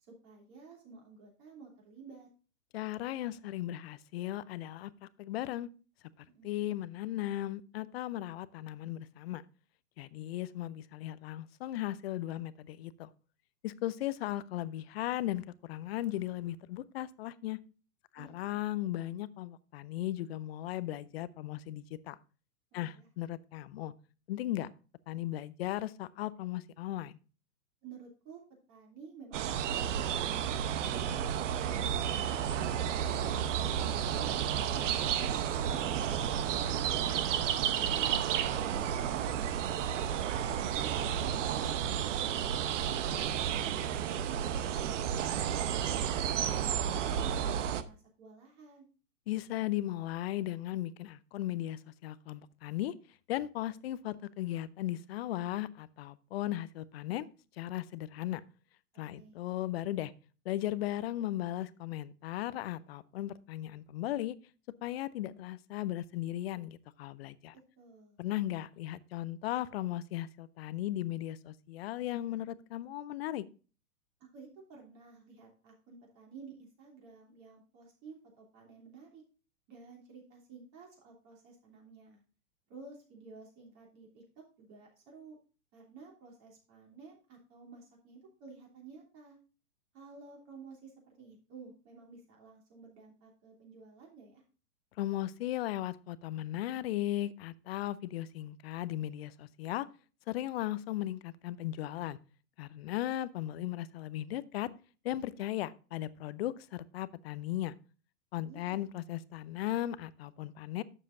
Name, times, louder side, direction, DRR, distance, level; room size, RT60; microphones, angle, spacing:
voice 1, 0.1-2.3 6.2-6.4 18.1-18.6 22.7-23.1 27.8-28.4 28.7-36.8 37.5-39.4 39.7-41.8 42.3-45.3 45.9-48.9 58.9-59.4 67.8-68.2 74.2-79.2 79.7-82.2 82.7-85.4 85.7-89.4 89.9-94.4 108.4-108.9, right 4 dB, 35° right, -2 dB, 3.1 m, -53 dB
voice 2, 2.7-5.7 6.4-9.4 10.0-13.1 13.6-17.6 18.1-22.2 22.7-23.9 24.3-24.7 25.1-27.2 49.3-52.9 53.3-57.3 57.6-58.4 59.0-60.1 60.4-64.4 64.8-67.6 68.2-73.5 95.0-99.9 100.3-102.2 102.6-104.7 105.0-107.7 108.3-110.8, left 14 dB, 45° left, 17 dB, 0.6 m, -37 dB
sound 1, 29.3-47.8, right 9 dB, 55° right, 0.9 m, -32 dB
12.0 x 7.5 x 2.6 m, 0.35 s
hypercardioid pair, 125°, 45 cm